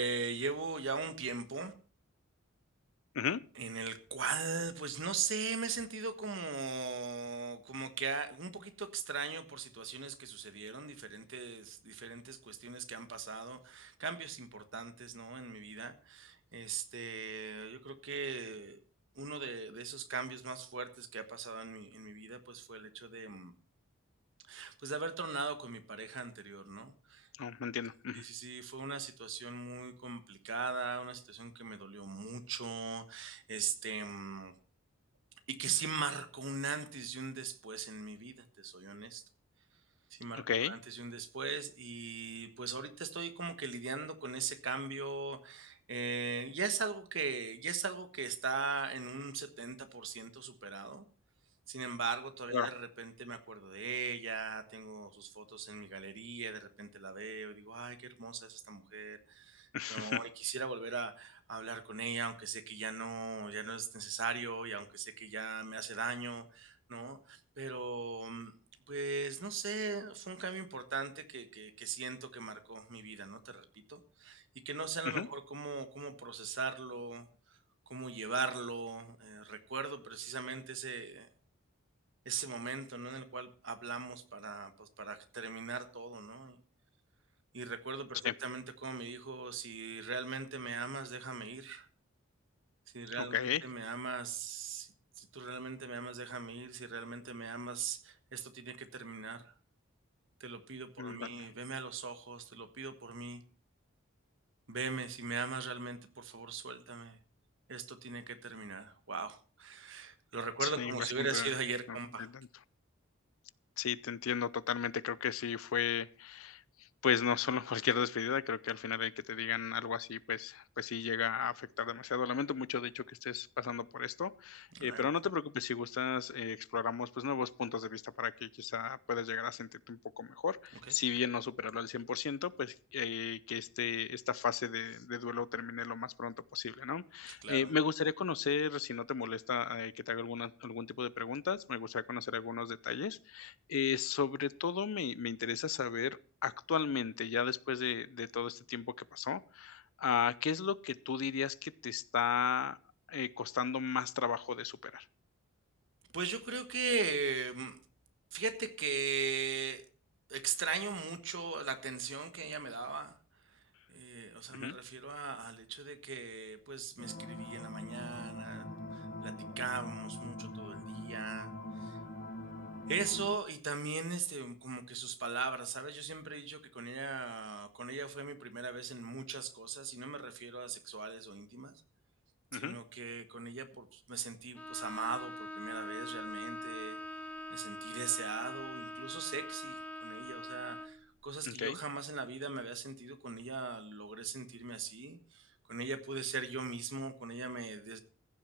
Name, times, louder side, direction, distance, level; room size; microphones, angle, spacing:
voice 1, 0.0-1.7 3.6-18.8 19.2-23.5 24.5-27.3 28.1-34.5 35.5-39.2 40.1-51.0 51.7-68.5 68.9-77.3 77.9-81.3 82.2-86.6 87.5-91.9 92.9-94.9 95.2-99.5 100.4-103.4 104.7-107.2 107.7-112.3 124.7-125.1 130.9-131.1 137.3-137.7 156.1-157.8 158.3-159.8 160.3-163.2 163.5-163.6 163.9-168.6 168.9-171.5 171.8-172.0 172.9-181.8 182.5-187.0 187.5-198.0, right 5 dB, 65° right, 1.4 m, -39 dB
voice 2, 27.4-28.2 40.3-40.8 52.5-52.7 59.7-60.2 75.1-75.3 88.2-88.3 93.2-93.6 101.0-101.5 110.6-111.1 111.3-111.5 111.9-112.5 113.8-116.6 117.0-152.8 153.1-155.0 164.5-164.8 182.5-182.8 191.4-191.8, left 7 dB, 80° left, 0.5 m, -35 dB
sound 1, 167.0-173.4, left 1 dB, 40° left, 1.6 m, -44 dB
Bowed string instrument, 184.5-191.1, left 1 dB, 5° left, 0.5 m, -43 dB
15.0 x 7.6 x 5.6 m
head